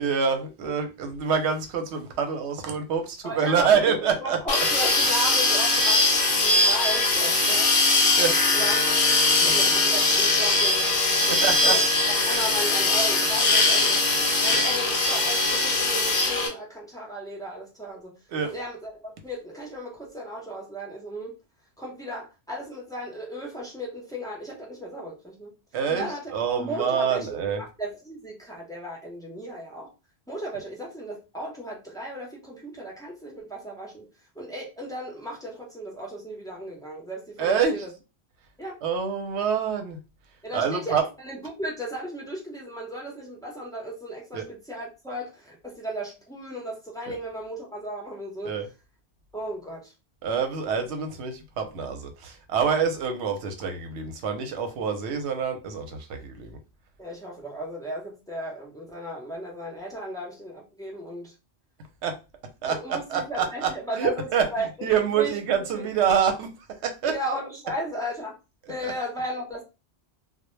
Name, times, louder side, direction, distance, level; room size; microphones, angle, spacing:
voice 1, 0.0-4.6 8.2-8.3 9.4-9.5 11.3-11.8 14.5-14.6 18.3-18.5 25.7-27.6 37.4-37.8 38.8-40.0 40.5-41.1 44.3-44.5 47.1-47.2 48.4-48.7 50.2-56.6 62.0-62.2 62.6-66.5 66.8-67.1 68.8-68.9, right 6 dB, 80° right, 0.9 m, -26 dB
voice 2, 3.2-6.0 6.3-7.8 8.2-8.7 9.4-11.8 12.2-14.0 14.4-18.1 18.4-21.3 21.8-25.5 25.9-29.9 30.3-34.0 34.4-37.9 38.6-38.8 40.4-48.5 49.3-49.9 57.0-61.3 62.7-64.9 65.1-65.9 67.1-68.3 68.7-69.6, right 1 dB, 5° left, 0.6 m, -35 dB
sound 1, 4.5-16.5, left 2 dB, 60° left, 0.8 m, -21 dB
Wind instrument woodwind instrument, 8.5-16.5, left 6 dB, 85° left, 0.9 m, -39 dB
2.1 x 2.1 x 3.0 m
omnidirectional pair, 1.1 m